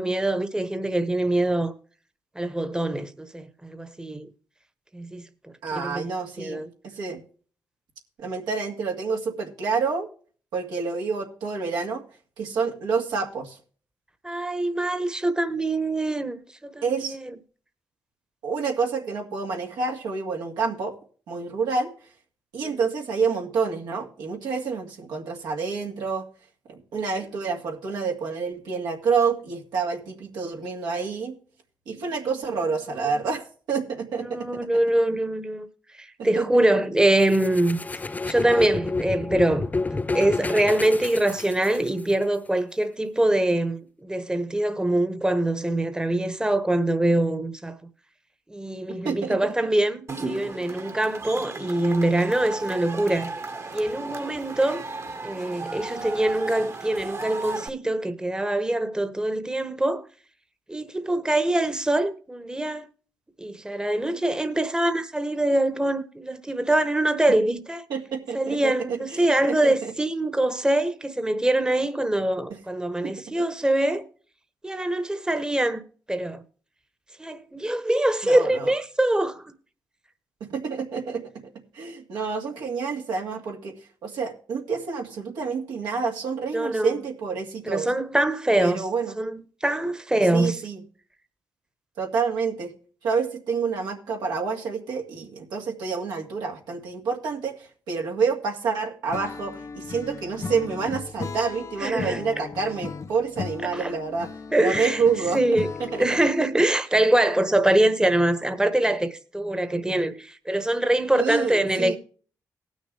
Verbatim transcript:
miedo, viste que hay gente que tiene miedo a los botones, no sé, algo así, que decís, ¿por qué le Ay, tenés no, miedo? sí, ese lamentablemente lo tengo súper claro porque lo vivo todo el verano, que son los sapos. Ay, mal, yo también, yo Es también. una cosa que no puedo manejar, yo vivo en un campo muy rural y entonces hay montones, ¿no? Y muchas veces los encontrás adentro. Eh, Una vez tuve la fortuna de poner el pie en la croc y estaba el tipito durmiendo ahí y fue una cosa horrorosa, la verdad. No, no, no, no, no. Te juro, em, yo también, eh, pero es realmente irracional y pierdo cualquier tipo de, de sentido común cuando se me atraviesa o cuando veo un sapo. Y mis, mis papás también viven en un campo y en verano es una locura. Y en un momento eh, ellos tenían un, gal- tienen un galponcito que quedaba abierto todo el tiempo y tipo caía el sol un día y ya era de noche, empezaban a salir del galpón. Los tipos estaban en un hotel, ¿viste? Salían, no sé, algo de cinco o seis que se metieron ahí cuando, cuando amaneció, se ve, y a la noche salían. Pero, decía, Dios mío, No, cierren no. eso. No, son geniales además porque, o sea, no te hacen absolutamente nada, son re No, no, inocentes, pero pobrecitos. son tan Pero feos, bueno, son tan sí, feos. sí, totalmente. Yo a veces tengo una hamaca paraguaya, ¿viste? Y entonces estoy a una altura bastante importante, pero los veo pasar abajo y siento que, no sé, me van a saltar, ¿viste? Y van a venir a atacarme. Pobres animales, la verdad. No me juzgo. Sí, tal cual, por su apariencia nomás. Aparte la textura que tienen, pero son re importantes Sí, en el, e- sí.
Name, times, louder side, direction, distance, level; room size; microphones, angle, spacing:
voice 1, 0.0-1.7 2.3-4.3 4.9-5.2 5.8-6.1 6.4-6.7 14.2-17.1 22.6-22.8 31.9-32.1 34.3-35.7 35.9-37.8 38.3-47.8 48.5-53.3 53.7-54.8 55.2-60.0 60.7-62.9 63.4-67.8 68.3-74.1 74.6-75.8 76.1-76.4 77.2-79.5 86.5-86.9 87.7-88.9 89.1-90.6 101.8-102.2 103.7-103.9 104.5-105.0 105.3-105.7 105.9-112.0, right 1 dB, 10° right, 1.1 m, -24 dB
voice 2, 5.6-7.2 8.2-10.1 10.5-12.0 12.4-13.6 16.8-17.2 18.4-20.9 21.3-21.9 22.5-26.3 26.7-31.3 31.9-34.7 36.2-36.5 48.9-49.4 67.9-69.9 73.0-73.1 78.2-78.7 80.4-81.3 81.7-83.7 84.0-87.9 88.6-89.2 90.3-90.8 92.0-92.7 93.0-104.3 104.6-105.4 105.8-106.2 111.2-112.0, right 5 dB, 85° right, 2.1 m, -28 dB
sound 1, 37.2-42.1, left 3 dB, 25° left, 0.4 m, -30 dB
Cheering / Crowd, 50.1-57.7, right 3 dB, 45° right, 1.3 m, -35 dB
Acoustic guitar / Strum, 99.1-106.3, left 5 dB, 45° left, 0.7 m, -36 dB
19.0 x 6.4 x 3.3 m
supercardioid pair, 50°, 7 cm